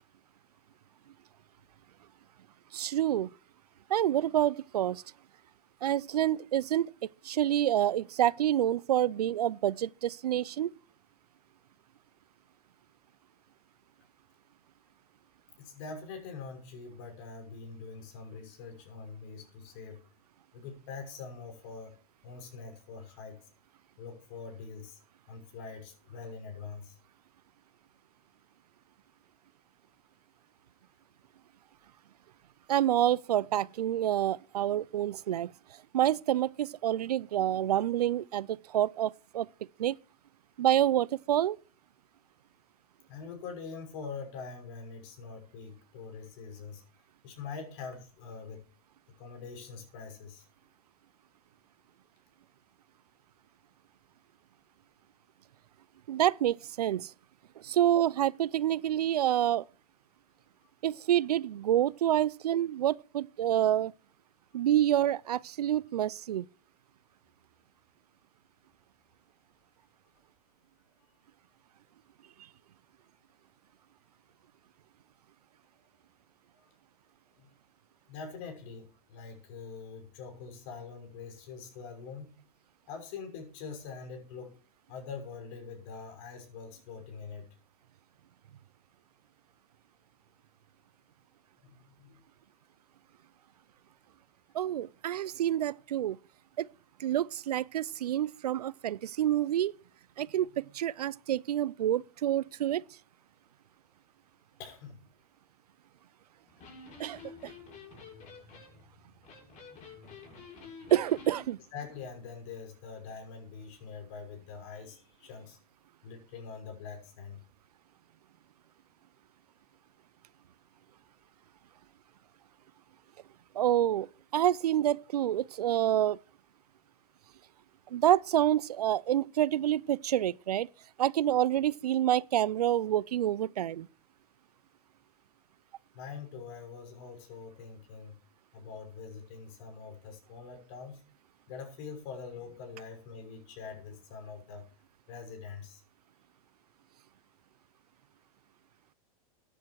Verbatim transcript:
True. And what about the cost? Iceland isn't actually uh, exactly known for being a budget destination. It's definitely not cheap, but I have been doing some research on ways to save. We could pack some of our own snacks for hikes, look for deals on flights well in advance. I'm all for packing uh, our own snacks. My stomach is already gr- rumbling at the thought of a picnic by a waterfall. And we could aim for a time when it's not peak tourist seasons, which might have uh, with accommodations prices. That makes sense. So, hypothetically, uh, if we did go to Iceland, what would uh, be your absolute must see? Definitely, like uh, Choco Salon Glaciers Lagoon. I've seen pictures and it looked otherworldly with the icebergs floating in it. Oh, I have seen that too. It looks like a scene from a fantasy movie. I can picture us taking a boat tour through it. Exactly, and then there's the Diamond Beach nearby with the ice chunks glittering on the black sand. Oh, I have seen that too. It's uh, that sounds uh, incredibly picturesque, right? I can already feel my camera working overtime. Mine too, I was also thinking about visiting some of the smaller towns, get a feel for the local life, maybe chat with some of the residents.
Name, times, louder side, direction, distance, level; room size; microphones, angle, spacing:
voice 1, 2.7-3.3 3.9-5.0 5.8-6.9 7.2-10.7 32.7-35.5 35.9-39.5 39.8-40.0 40.6-41.6 56.1-57.1 57.6-59.6 60.8-63.9 64.5-66.5 94.5-96.2 96.6-96.7 97.0-99.7 100.2-102.8 107.0-107.5 110.9-111.6 123.5-124.1 124.3-126.2 127.9-130.7 131.0-133.9, right 12 dB, 85° right, 0.6 m, -28 dB
voice 2, 15.6-20.0 20.5-21.9 22.2-23.5 24.0-25.0 25.3-27.0 43.1-46.8 47.2-48.6 49.2-50.5 70.8-70.9 75.7-75.9 76.5-76.7 77.4-77.5 78.1-82.4 82.9-84.6 84.9-87.5 91.6-92.2 104.6-105.0 111.7-115.6 116.0-117.4 135.9-138.2 138.5-141.0 141.5-144.6 145.1-145.8, left 5 dB, 55° left, 6.0 m, -44 dB
Electric guitar, 106.5-111.5, left 4 dB, 40° left, 7.5 m, -50 dB
15.0 x 9.9 x 4.7 m
hypercardioid pair, 110°, 20 cm